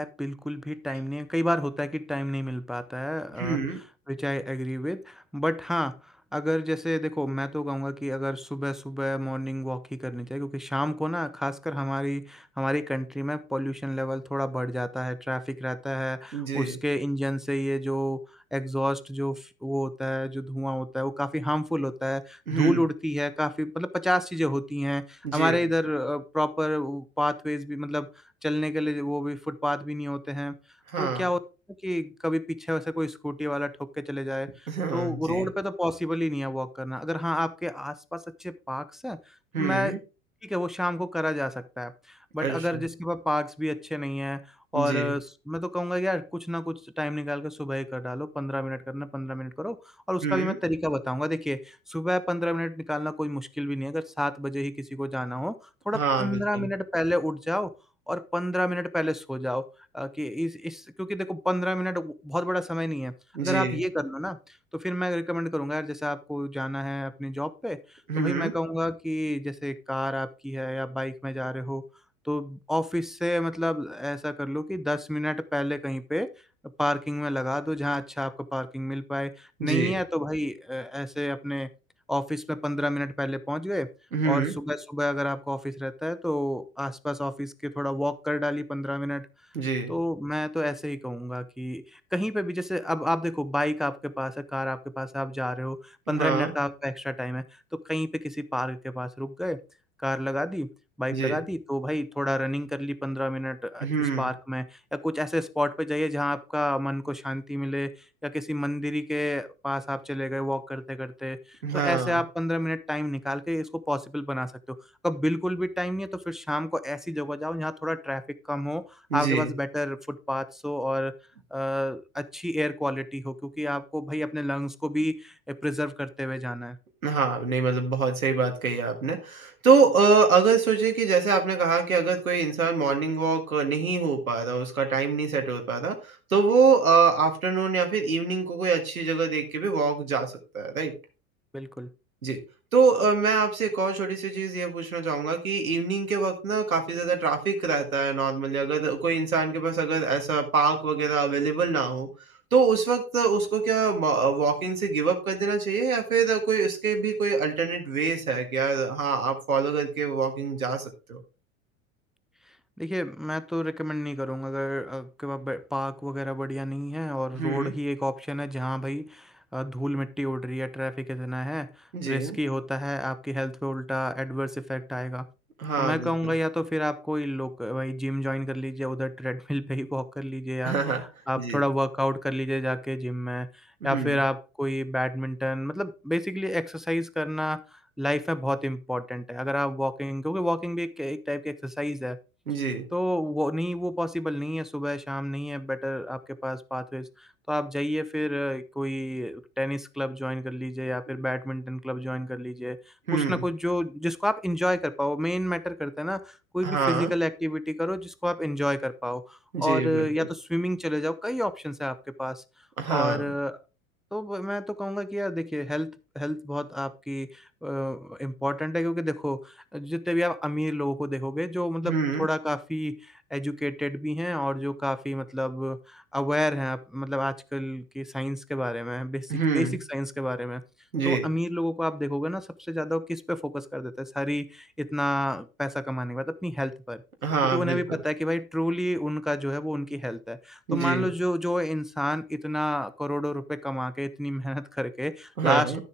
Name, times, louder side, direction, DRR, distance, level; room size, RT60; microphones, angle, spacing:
voice 1, 0.0-3.6 4.1-28.1 28.4-30.5 31.0-31.4 31.8-40.0 40.4-49.8 50.1-57.7 58.1-59.7 59.9-63.1 63.4-67.8 68.1-71.8 72.2-76.3 76.8-81.7 82.1-83.9 84.2-89.3 89.9-97.4 97.7-99.6 100.0-100.7 101.0-107.9 108.2-114.8 115.0-121.1 121.5-126.8 141.5-141.9 162.8-175.3 175.8-192.2 192.9-202.8 203.1-212.4 212.9-213.6 214.1-230.6 231.0-237.0 237.5-245.8, equal, ahead, 14 dB, 0.7 m, -30 dB
voice 2, 3.4-3.8 16.3-16.8 22.5-22.8 25.2-25.6 30.9-31.2 34.7-35.5 39.5-40.0 42.4-42.7 44.7-45.1 50.2-50.5 55.9-56.7 63.3-63.8 68.1-68.5 79.6-79.9 84.1-84.5 89.5-89.9 96.1-96.5 101.1-101.4 103.8-104.3 111.6-112.2 119.1-119.5 127.0-140.9 142.2-142.4 142.7-152.1 152.5-161.2 167.3-167.7 171.9-172.4 175.6-176.3 180.6-181.0 181.4-181.6 183.8-184.2 192.5-192.8 203.1-203.4 206.6-207.1 209.5-210.3 212.8-213.2 221.8-222.3 229.3-229.8 230.9-231.3 237.2-237.8 240.7-241.1 245.4-245.8, right 5 dB, 85° right, 5 dB, 1.8 m, -25 dB
13.5 x 6.7 x 3.5 m, 0.31 s
figure-of-eight pair, 80°, 42 cm